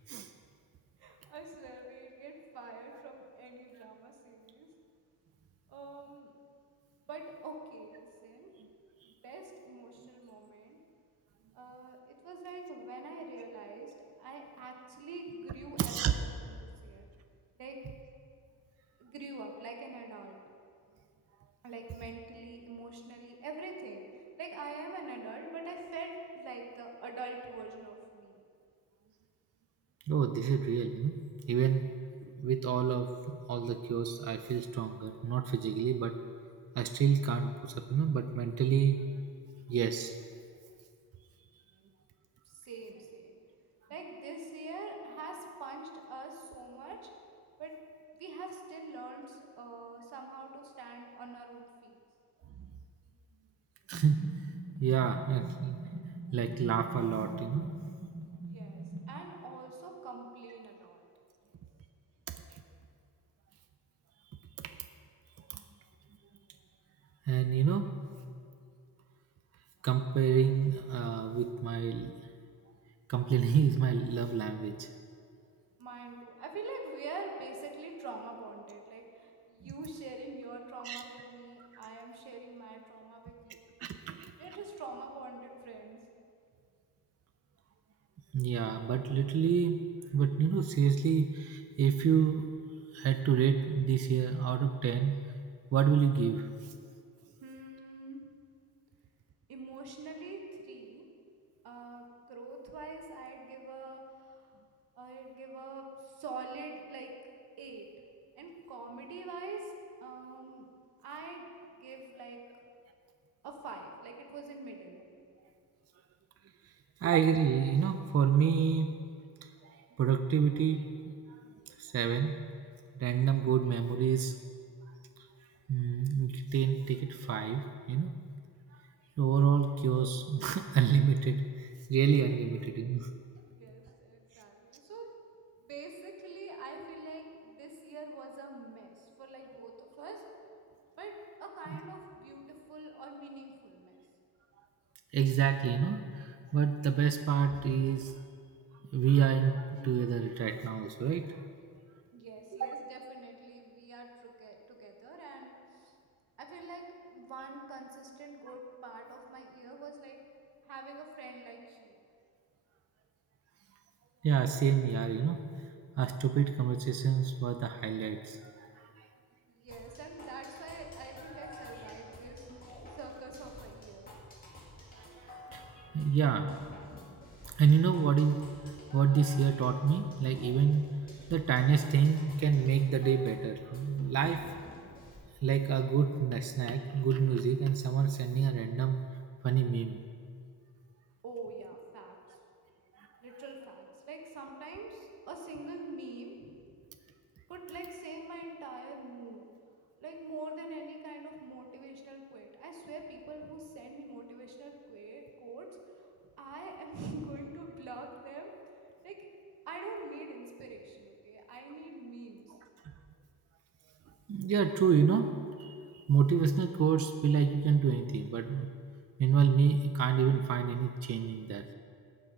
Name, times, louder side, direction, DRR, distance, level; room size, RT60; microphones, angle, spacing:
voice 1, 1.0-4.7 5.7-6.3 7.1-8.5 9.0-10.8 11.5-17.1 17.6-17.8 19.0-20.4 21.6-28.4 41.7-41.9 42.5-43.4 43.9-47.0 47.6-47.7 48.1-52.0 58.4-61.0 61.4-61.5 75.8-83.7 84.4-86.0 97.4-98.2 99.5-101.0 101.6-104.0 104.3-104.5 105.0-107.1 107.6-107.9 108.4-109.7 110.0-110.7 111.0-111.4 111.7-112.4 113.4-115.0 133.4-135.1 135.6-140.2 141.0-141.1 141.4-144.0 152.1-155.9 156.4-160.2 160.6-162.0 169.5-172.5 172.9-174.1 191.2-192.1 193.2-196.6 197.5-199.4 200.0-205.7 205.9-206.1 206.4-208.5 209.0-209.3 209.7-212.5, right 3 dB, 80° right, 3 dB, 1.6 m, -45 dB
voice 2, 15.8-16.1 30.1-31.1 31.5-31.9 32.4-36.1 36.8-39.1 39.7-40.1 53.9-54.2 54.8-55.8 56.3-57.7 65.5-65.6 67.3-67.9 69.8-72.1 73.1-74.9 80.8-81.0 83.8-84.3 88.3-89.8 90.1-92.5 92.9-95.1 95.7-96.5 117.0-118.9 119.6-121.1 121.8-122.3 123.0-124.3 125.7-128.1 129.2-133.1 141.7-141.8 145.1-148.1 148.9-151.4 152.6-152.7 164.2-165.4 166.0-168.7 169.0-169.1 175.0-175.6 175.9-176.5 177.6-178.4 178.9-184.4 185.4-189.1 189.4-190.0 214.3-215.3 215.6-218.7 219.2-221.6, right 7 dB, 40° right, 7 dB, 0.5 m, -28 dB
sound 1, 53.9-59.2, right 2 dB, 10° right, 1.0 m, -43 dB
sound 2, 169.7-185.2, left 1 dB, 20° left, 2.1 m, -51 dB
18.5 x 6.2 x 5.0 m, 2.3 s
wide cardioid pair, 150°, 39 cm